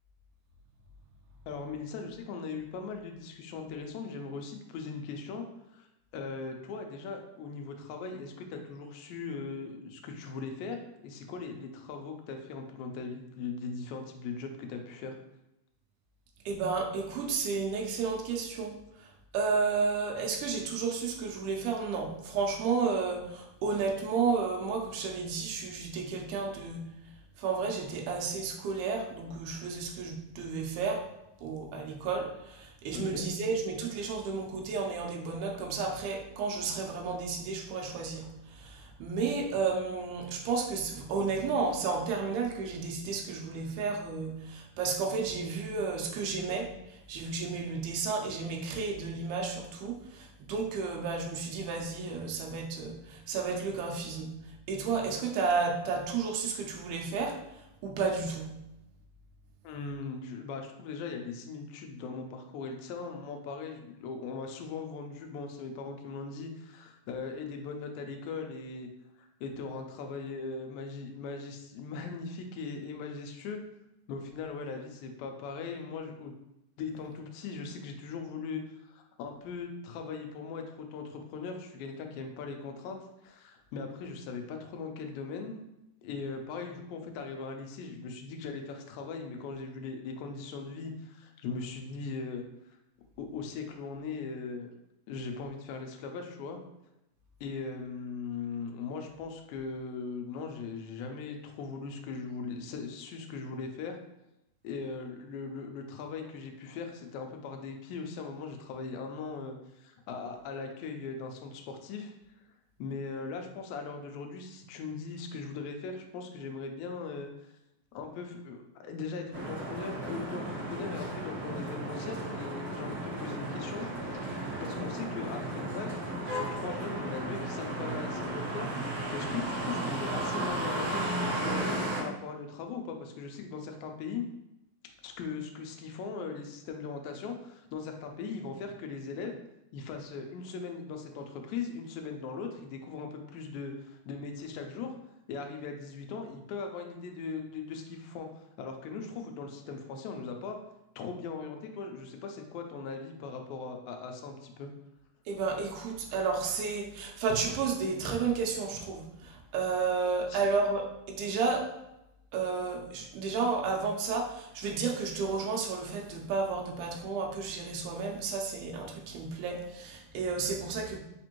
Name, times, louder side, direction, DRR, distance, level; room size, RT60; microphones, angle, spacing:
voice 1, 1.5-5.4 5.7-15.2 32.9-33.3 59.6-68.9 69.2-73.6 74.1-76.3 76.8-85.6 86.0-92.4 93.2-94.7 95.1-96.6 97.4-104.0 104.6-112.1 112.8-117.5 117.9-134.3 135.0-139.4 139.7-150.6 151.0-154.7 160.3-160.4, left 4 dB, 80° left, 4 dB, 1.9 m, -39 dB
voice 2, 16.5-18.8 19.3-26.8 27.4-31.0 31.4-38.3 38.6-46.7 47.1-54.3 54.7-57.4 57.8-58.5 155.3-161.7 162.3-171.0, right 4 dB, 85° right, 0 dB, 2.1 m, -32 dB
sound 1, 119.3-132.0, right 1 dB, 35° right, 1.4 m, -34 dB
5.0 x 2.5 x 2.9 m, 0.88 s
omnidirectional pair, 3.7 m